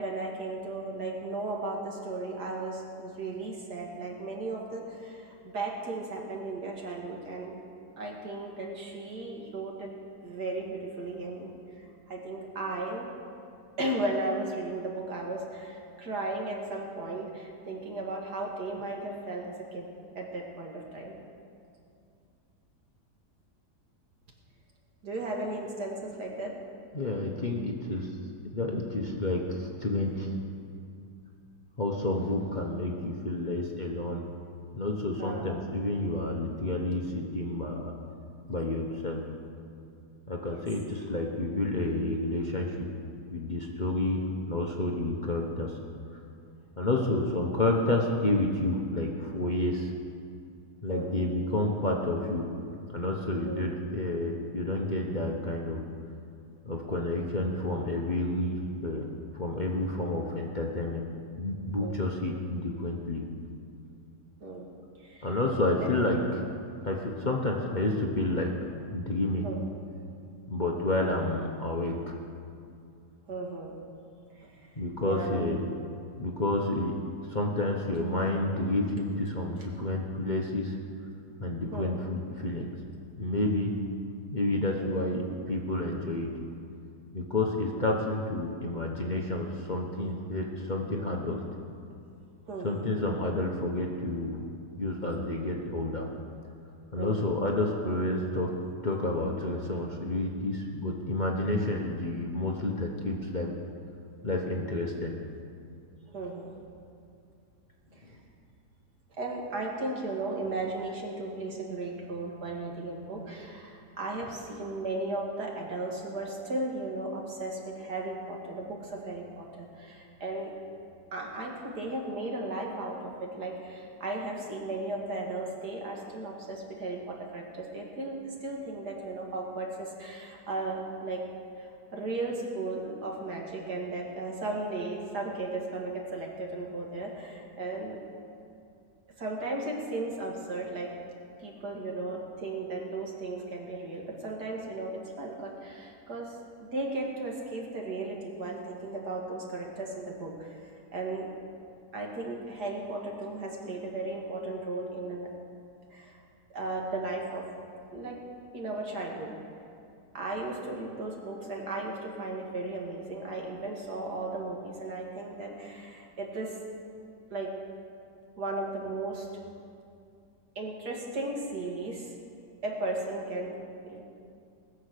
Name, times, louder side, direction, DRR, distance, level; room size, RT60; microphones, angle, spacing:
voice 1, 0.0-7.5 8.0-9.9 10.2-11.5 12.1-13.1 13.8-19.9 20.2-21.2 25.0-26.5 35.2-35.6 40.5-40.6 47.0-47.1 50.9-51.3 53.5-53.7 61.8-62.2 64.4-64.7 65.0-65.3 65.8-65.9 69.4-69.6 73.3-73.8 74.4-74.7 75.0-75.4 81.7-81.9 84.8-84.9 92.5-92.9 97.0-97.2 104.1-104.3 106.1-106.5 109.2-120.5 121.1-131.2 131.6-138.0 139.2-140.9 141.4-144.9 145.2-151.3 151.9-155.3 155.9-156.2 156.5-157.5 157.9-158.2 158.5-159.3 160.1-166.5 167.3-167.5 168.4-169.3 170.6-172.1 172.6-173.6 173.9-174.0, right 2 dB, 70° right, -1 dB, 2.5 m, -35 dB
voice 2, 26.9-28.2 28.4-30.3 31.8-34.3 34.7-37.9 38.5-39.2 40.3-42.9 43.3-45.8 46.1-46.2 46.8-49.9 50.8-52.5 52.9-55.8 56.6-59.1 59.3-61.0 61.4-63.3 65.2-69.5 70.5-72.2 74.8-75.7 76.2-77.0 77.3-80.8 81.4-82.7 83.2-83.8 84.3-86.3 87.1-91.4 92.6-94.4 94.8-96.1 96.9-98.6 98.8-103.6 104.2-105.1 108.0-108.2, left 2 dB, 35° left, 0 dB, 0.9 m, -30 dB
19.5 x 7.3 x 6.6 m, 2.4 s
omnidirectional pair, 1.8 m